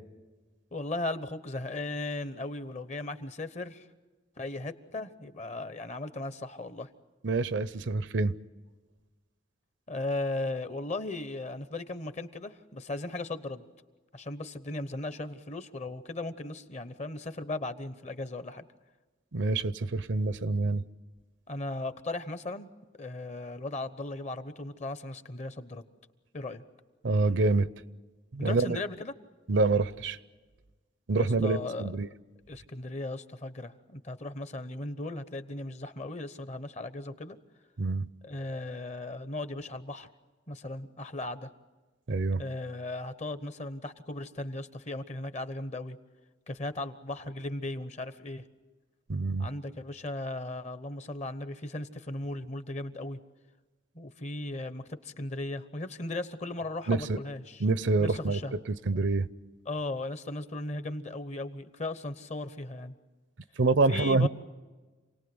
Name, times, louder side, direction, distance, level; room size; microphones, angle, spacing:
voice 1, 0.7-3.8 4.4-6.9 9.9-13.6 14.1-18.6 21.5-22.7 23.0-25.8 26.3-26.6 28.4-29.1 31.2-31.9 32.5-37.4 38.2-40.1 40.5-41.5 42.4-46.0 46.5-48.4 49.4-53.2 53.9-57.6 58.0-58.5 59.7-62.9 63.9-64.3, left 2 dB, 40° left, 1.0 m, -37 dB
voice 2, 7.2-8.3 19.3-20.8 27.0-27.7 28.3-28.8 29.5-30.2 31.1-32.1 37.8-38.1 42.1-42.4 49.1-49.5 56.9-57.2 57.6-58.4 58.9-59.3 63.6-64.3, right 3 dB, 70° right, 0.7 m, -26 dB
28.0 x 18.5 x 7.9 m
head